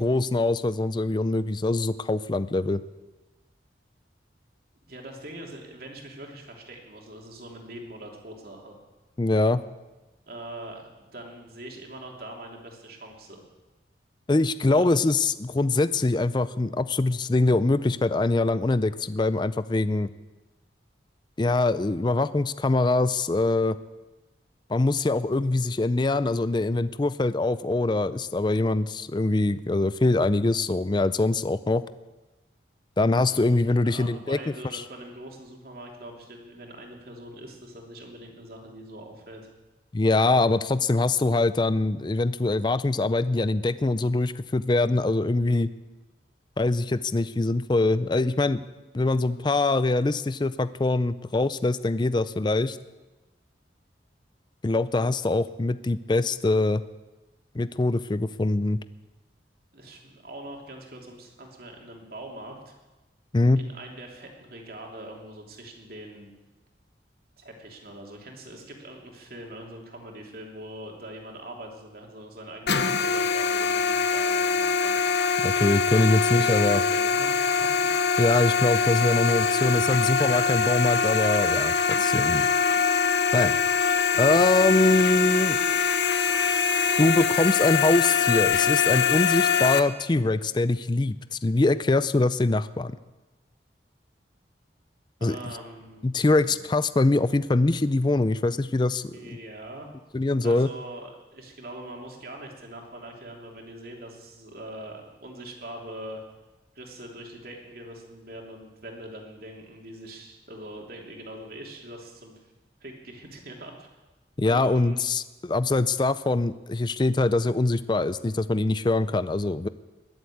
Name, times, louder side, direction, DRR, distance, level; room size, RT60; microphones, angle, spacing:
voice 1, 0.0-2.8 9.2-9.6 14.3-20.1 21.4-23.8 24.7-31.8 33.0-34.4 34.7-34.8 39.9-45.7 46.6-48.6 48.9-52.8 54.6-56.8 57.5-58.8 63.3-63.6 75.4-76.8 78.2-82.5 83.3-83.6 84.1-85.6 87.0-93.0 95.2-95.4 96.0-99.4 100.1-100.7 114.4-119.7, left 2 dB, 25° left, 14 dB, 0.4 m, -23 dB
voice 2, 4.9-8.8 10.3-13.4 14.7-14.8 33.3-39.5 59.7-62.8 63.6-66.3 67.4-75.3 76.1-77.9 82.1-82.4 95.2-96.7 99.1-99.9 100.4-106.2 106.7-112.3 112.8-113.9 114.4-115.0, right 1 dB, 55° right, 1 dB, 3.0 m, -42 dB
sound 1, 72.7-89.8, left 6 dB, 70° left, 0.9 m, -23 dB
21.0 x 7.8 x 8.6 m, 1.1 s
head